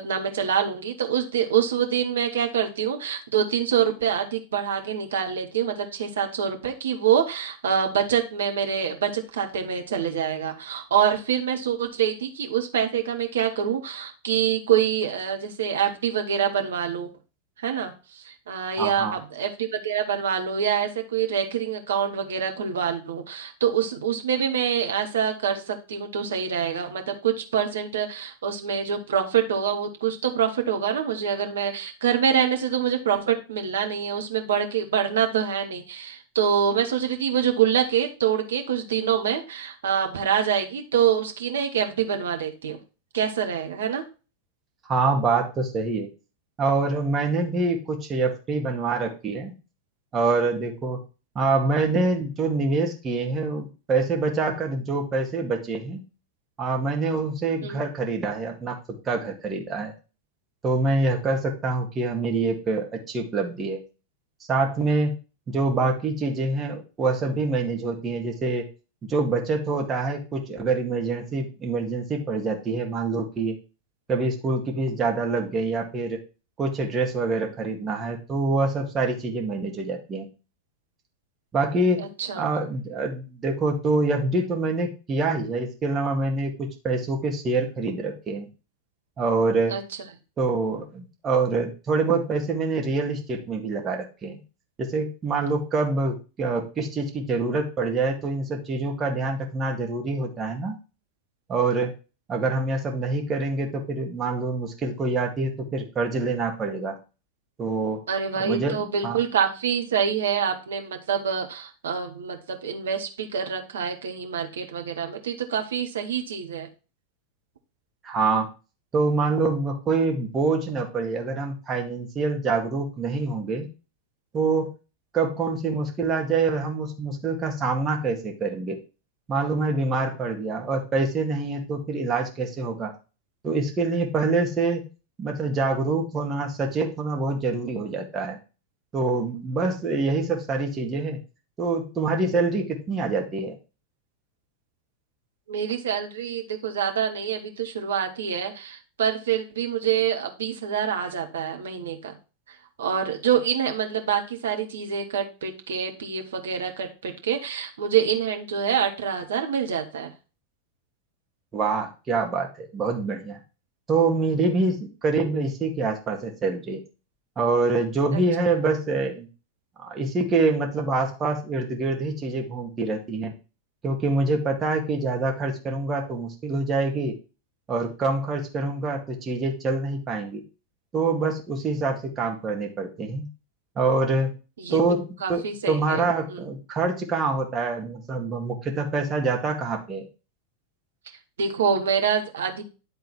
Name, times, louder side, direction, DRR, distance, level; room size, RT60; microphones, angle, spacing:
voice 1, 0.0-17.1 17.6-42.8 43.1-44.0 57.6-57.8 82.0-82.4 89.7-89.8 108.1-116.7 145.5-152.1 152.8-160.1 168.1-168.2 184.6-184.8 185.2-186.5 191.4-192.6, right 8 dB, 65° right, 4 dB, 1.4 m, -25 dB
voice 2, 18.8-19.2 44.9-46.1 46.6-49.5 50.1-51.0 51.4-56.0 56.6-58.8 59.1-59.9 60.6-63.8 64.5-65.1 65.5-68.6 69.1-73.6 74.1-76.2 76.6-80.3 81.5-82.1 82.3-88.5 89.2-89.8 90.4-94.4 94.8-100.8 101.5-101.9 102.3-107.0 107.6-108.0 108.4-109.2 118.0-118.5 118.9-123.7 124.3-124.7 125.1-128.8 129.3-132.9 133.4-134.8 135.2-138.4 138.9-141.2 141.6-143.6 161.5-163.4 163.9-166.8 167.4-169.3 169.8-173.3 173.8-177.1 177.7-180.4 180.9-183.3 183.8-184.3 184.7-185.4 185.7-190.1, right 3 dB, 25° right, 1 dB, 2.0 m, -25 dB
11.0 x 3.8 x 4.5 m, 0.32 s
figure-of-eight pair, 90°, 0 cm